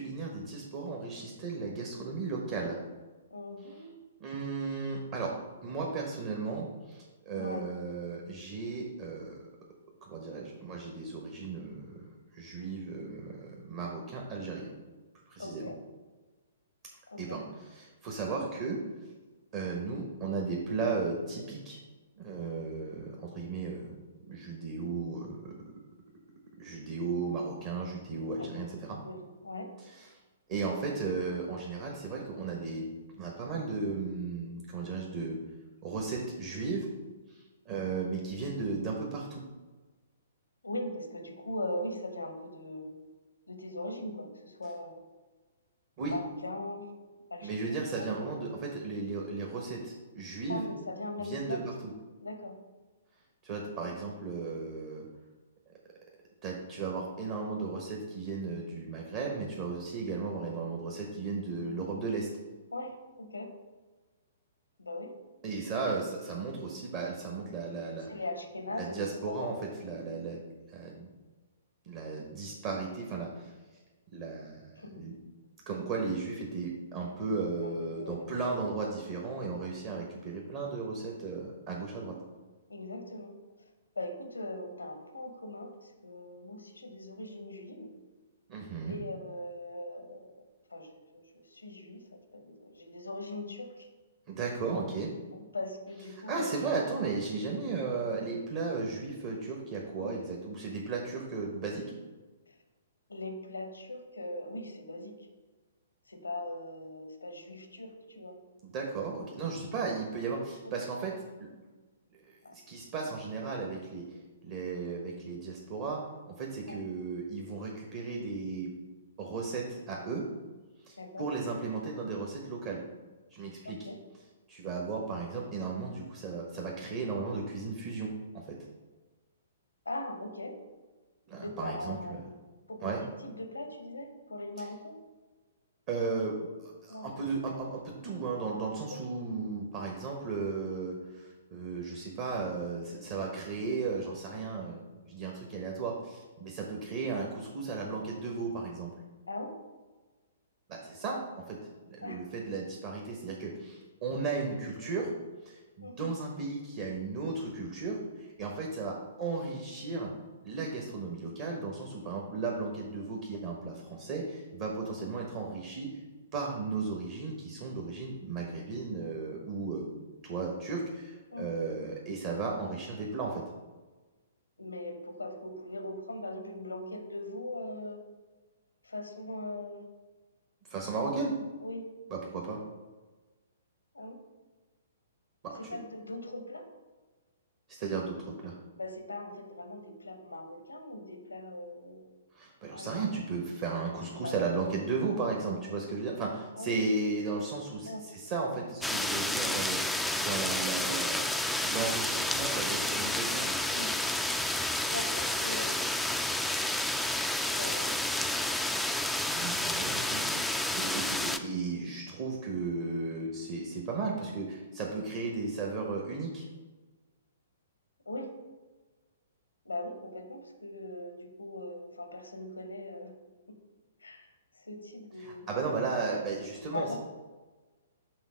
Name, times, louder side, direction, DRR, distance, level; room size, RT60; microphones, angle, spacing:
voice 1, 0.0-2.8 4.2-5.4 5.6-9.4 10.0-14.7 15.3-15.7 17.2-17.4 17.7-18.8 19.5-21.8 22.2-23.9 24.2-25.6 26.6-29.0 29.9-30.1 30.5-35.4 35.8-36.9 37.3-39.4 46.0-46.2 47.4-50.6 51.2-51.9 53.4-55.1 56.4-62.3 65.4-68.1 68.7-70.4 70.7-71.1 71.8-73.5 74.1-75.2 75.7-82.2 88.5-89.0 94.3-95.1 96.3-101.9 108.6-111.1 111.4-111.5 112.2-114.0 114.4-116.0 116.3-118.7 119.2-120.3 120.9-122.8 123.3-123.9 124.5-128.1 128.5-128.6 131.3-132.2 132.8-133.0 134.6-134.7 135.9-148.9 150.7-151.6 151.9-155.1 155.4-160.1 160.4-165.9 166.3-169.9 170.2-173.4 180.7-181.3 182.1-182.6 185.4-185.6 187.7-188.6 192.3-199.8 200.1-201.3 201.6-203.5 209.2-216.5 225.2-227.0, right 4 dB, 35° right, -1 dB, 1.0 m, -35 dB
voice 2, 3.3-4.0 7.3-7.7 15.4-15.8 17.1-17.4 28.4-28.6 29.0-29.7 40.6-43.0 43.5-45.0 46.1-46.9 47.3-48.2 50.5-51.9 52.2-52.6 53.6-53.9 62.7-63.5 64.8-65.1 68.1-69.6 74.8-75.1 77.6-78.2 78.8-78.9 82.7-83.4 84.0-87.9 88.9-93.9 95.3-96.6 100.0-100.1 102.5-102.6 103.1-105.3 106.1-108.4 109.4-109.7 110.3-110.4 110.6-110.7 112.4-112.5 116.7-116.8 121.0-121.3 123.6-124.0 129.9-130.6 131.4-132.2 132.7-135.0 136.9-137.1 138.9-139.0 149.3-149.5 152.0-152.2 155.8-156.1 164.8-165.1 171.3-171.5 174.6-178.0 178.8-179.9 180.9-181.1 181.6-181.9 183.9-184.2 185.6-186.7 188.7-192.1 192.7-193.3 194.1-194.5 196.6-196.8 197.9-198.1 203.7-204.0 204.8-205.8 207.5-208.0 210.2-210.4 218.1-218.3 219.6-223.2 223.5-223.6 224.0-224.3 224.5-225.5 226.7-227.0, left 1 dB, 80° left, 6 dB, 0.8 m, -40 dB
sound 1, 198.8-211.4, left 1 dB, ahead, 0.3 m, -30 dB
6.3 x 3.6 x 4.9 m, 1.3 s
figure-of-eight pair, 120°, 0 cm